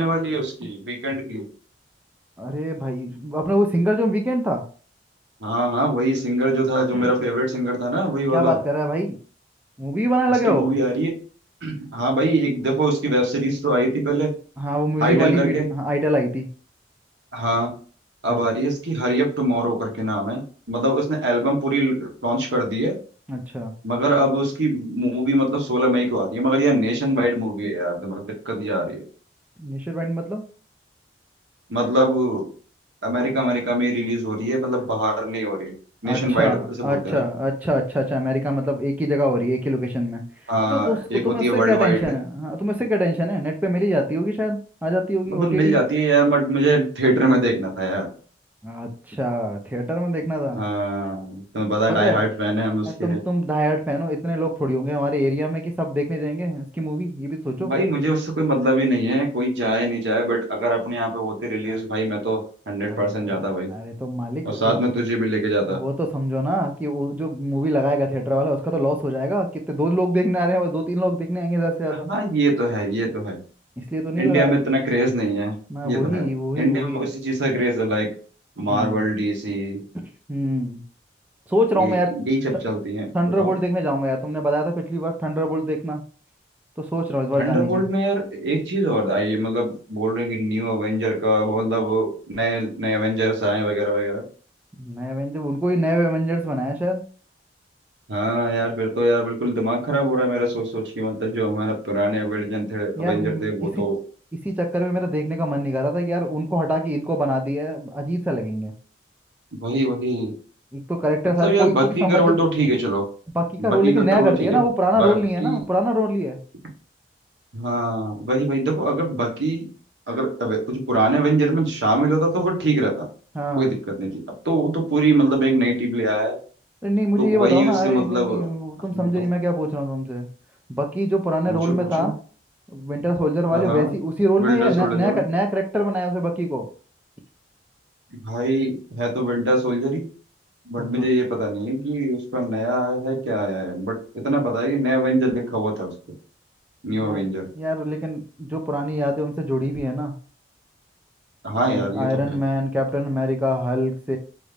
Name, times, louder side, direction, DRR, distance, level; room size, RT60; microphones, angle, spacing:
voice 1, 0.0-1.5 5.4-8.6 10.5-11.2 11.6-14.3 15.0-15.7 17.3-17.7 18.2-20.4 20.7-23.0 23.8-29.0 31.7-32.5 33.0-35.8 36.0-37.2 40.5-42.1 45.3-48.1 50.5-53.2 57.6-63.7 64.4-65.8 72.1-73.4 74.2-75.6 75.8-76.3 76.6-78.1 78.6-79.8 81.7-83.1 83.4-83.5 87.4-94.3 98.1-104.0 109.5-110.4 111.4-113.1 113.6-114.6 114.9-115.6 117.5-119.7 120.1-123.1 123.6-126.4 127.2-128.5 128.9-129.3 131.5-132.1 133.5-133.9 134.4-135.2 138.2-140.1 140.7-145.9 146.8-147.5 151.4-152.4, right 1 dB, 85° right, 2 dB, 1.0 m, -22 dB
voice 2, 2.4-4.6 6.9-7.1 8.3-9.2 9.8-10.7 14.6-16.5 18.3-18.5 23.3-23.7 29.6-30.4 36.0-40.2 40.7-45.8 48.6-50.6 51.9-52.2 52.8-57.7 61.7-61.8 62.9-63.4 63.7-64.8 65.7-72.1 73.8-74.6 75.7-77.1 78.7-79.0 80.3-80.8 81.5-82.1 83.1-86.0 86.8-87.8 94.8-97.0 103.0-103.4 103.7-103.8 104.4-108.7 110.7-112.3 113.3-116.4 123.3-123.7 126.8-130.3 130.7-132.2 132.7-136.7 140.8-141.1 146.9-147.2 147.5-150.1 151.5-154.2, equal, 10° right, 3 dB, 0.4 m, -23 dB
3.1 x 2.5 x 3.3 m, 0.40 s
head